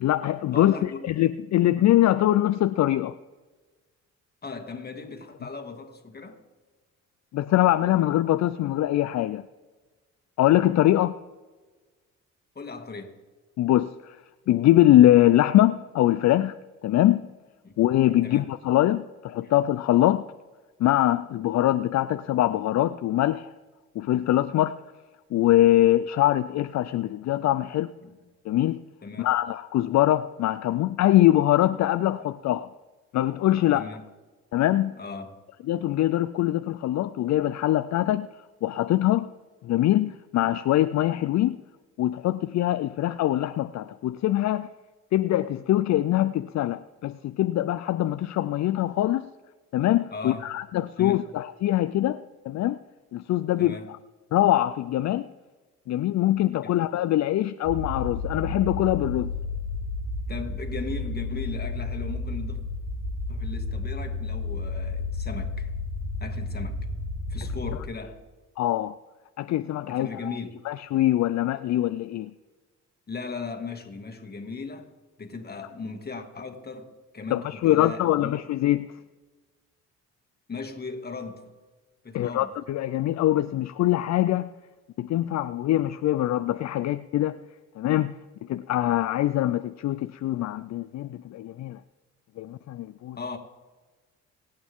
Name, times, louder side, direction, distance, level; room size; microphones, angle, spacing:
voice 1, 0.0-3.2 7.3-9.4 10.4-11.1 13.6-14.2 14.5-16.5 16.8-17.3 17.8-20.3 20.8-23.5 24.0-24.8 25.3-27.9 28.5-28.8 29.2-32.7 33.1-33.9 34.5-35.0 35.7-38.3 38.6-39.3 39.6-41.6 42.0-44.7 45.1-49.3 49.7-52.8 53.1-54.0 54.3-55.3 55.9-59.3 68.6-69.0 69.4-70.3 70.7-72.3 77.3-78.9 82.1-84.5 85.0-87.4 87.8-88.2 88.5-91.8 92.4-93.2, left 14 dB, 65° left, 0.5 m, -23 dB
voice 2, 0.5-1.2 4.4-6.4 12.6-13.2 17.6-17.8 18.2-18.5 19.4-19.5 28.0-28.2 29.0-29.3 33.7-34.1 35.0-35.4 50.1-50.5 51.0-51.3 53.6-53.9 56.3-56.8 60.3-62.6 63.3-65.7 66.2-66.8 67.3-68.2 69.9-70.7 73.1-78.4 80.5-81.5 82.0-82.5 93.2-93.4, left 4 dB, 30° left, 2.2 m, -37 dB
Atmospheric Rumble Drone, 57.6-67.8, left 3 dB, 55° right, 5.2 m, -32 dB
26.5 x 8.9 x 3.6 m
cardioid pair, 90°, 30 cm